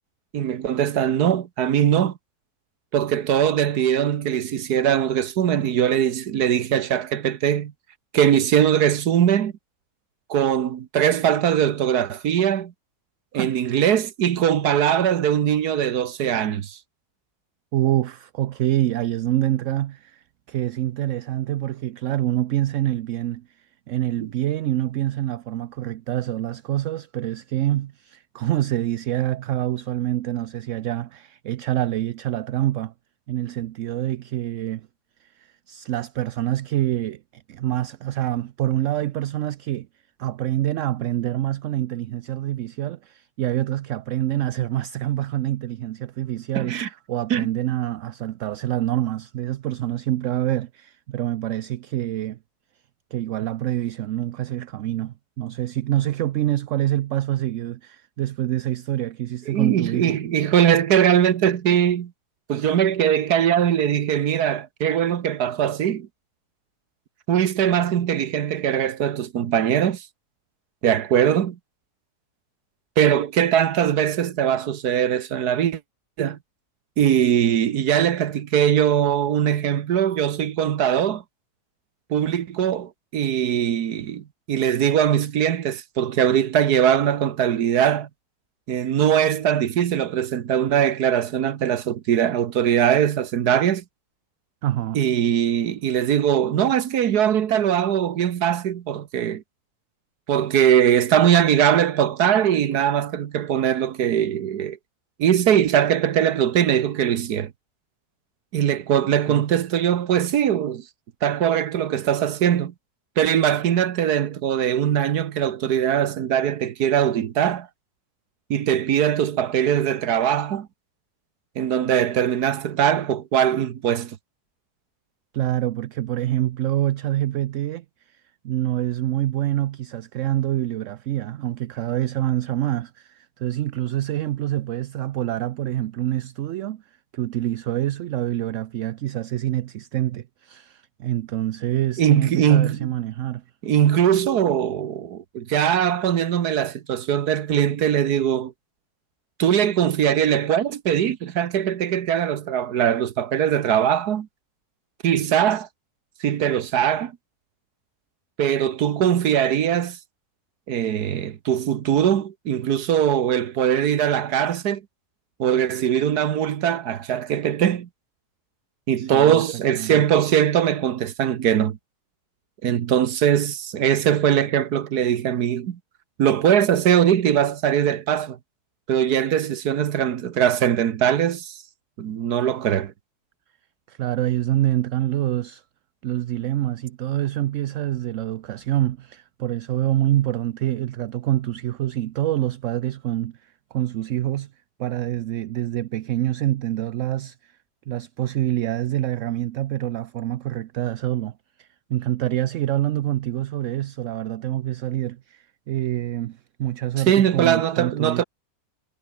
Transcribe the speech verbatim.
Y me contesta, no, a mí no, porque todos le pidieron que les hiciera un resumen y yo le, le dije a ChatGPT que me hiciera un resumen con tres faltas de ortografía en inglés y con palabras de un niño de doce años. Uf, ok, ahí es donde entra que es interesante porque, claro, uno piensa en el bien, en el bien y uno piensa en la forma correcta de hacer las cosas, pero es que, como se dice acá usualmente, no sé si allá, echa la ley, echa la trampa, en el sentido de que s- las personas que más, o sea, por un lado hay personas que aprenden a aprender más con la inteligencia artificial y hay otras que aprenden a hacer más trampa con la inteligencia artificial o aprenden a, a saltarse las normas. De esas personas siempre va a haber, pero me parece que, que igual la prohibición nunca es el camino. No sé si, no sé qué opines, cuál es el paso a seguir después de esa historia que hiciste con tu hijo. Y, y- híjole, es que realmente sí, pues yo me quedé callado y le dije, mira, qué bueno que pasó así. Fuiste más inteligente que el resto de tus compañeros, de acuerdo, pero ¿qué tantas veces te va a suceder eso en la vida? Y, y ya le platiqué yo un ejemplo, yo soy contador público y, y les digo a mis clientes, porque ahorita llevar una contabilidad eh, no es tan difícil o presentar una declaración ante las autori- autoridades hacendarias Ajá. y, y les digo, no, es que yo ahorita lo hago bien fácil porque, porque está muy amigable el portal y nada más tengo que poner lo que hice y ChatGPT le pregunté y me dijo que lo hiciera. Y le, co- le contesto yo, pues sí, pues, está correcto lo que estás haciendo, pero imagínate dentro de un año que la autoridad hacendaria te quiera auditar y te pida tus papeles de trabajo en donde determinaste tal o cual impuesto. Claro, porque por ejemplo, ChatGPT no es muy bueno quizás creando bibliografía, aunque cada vez avanza más. Entonces, incluso ese ejemplo se puede extrapolar a, por ejemplo, un estudio que utilizó eso y la bibliografía quizás es inexistente. Entonces, tiene Inc- que saberse inc- manejar. incluso ya poniéndome la situación del cliente, le digo, tú le confiarías, le puedes pedir al G P T que te haga los, tra- la- los papeles de trabajo, quizás si te los haga, pero tú confiarías eh, tu futuro, incluso el poder ir a la cárcel o recibir una multa a ChatGPT. Y Sí, todos, el cien exactamente. por ciento me contestan que no. Entonces, ese fue el ejemplo que le dije a mi hijo. Lo puedes hacer ahorita y vas a salir del paso, pero ya en decisiones tran- trascendentales no lo creo. Claro, ahí es donde entran los, los dilemas y todo eso empieza desde la educación. Por eso veo muy importante el trato con tus hijos y todos los padres con, con sus hijos para desde, desde pequeños entender las, las posibilidades de la herramienta, pero la forma correcta de hacerlo. Me encantaría seguir hablando contigo sobre esto. La verdad tengo que salir. Eh, mucha Sí, suerte Nicolás, con, no te, con tu no te hijo.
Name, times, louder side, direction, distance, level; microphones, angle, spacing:
voice 1, 0.3-2.1 2.9-7.7 8.1-9.5 10.3-12.7 13.3-16.8 46.5-46.9 47.3-47.5 59.5-62.1 62.5-66.1 67.3-70.1 70.8-71.6 73.0-75.8 76.2-76.4 77.0-81.2 82.1-88.1 88.7-93.8 94.9-99.4 100.3-104.8 105.2-107.5 108.5-110.8 111.2-112.7 113.2-117.7 118.5-120.7 121.6-124.2 142.0-142.9 143.6-148.5 149.4-154.3 155.0-155.7 156.2-157.1 158.4-160.0 160.7-164.8 165.4-167.9 168.9-171.8 172.6-175.8 176.2-178.4 178.9-181.6 182.0-182.9 207.1-208.2, right 10 dB, 80° right, 1.6 m, -21 dB
voice 2, 13.3-13.9 17.7-32.9 33.3-34.9 35.2-39.9 40.2-52.4 53.1-60.2 94.6-95.0 109.3-109.4 125.3-136.8 137.1-143.4 169.0-169.5 169.7-170.0 183.9-185.6 186.0-194.5 194.8-197.6 197.9-208.2, right 13 dB, 65° right, 0.8 m, -26 dB
omnidirectional pair, 1.6 m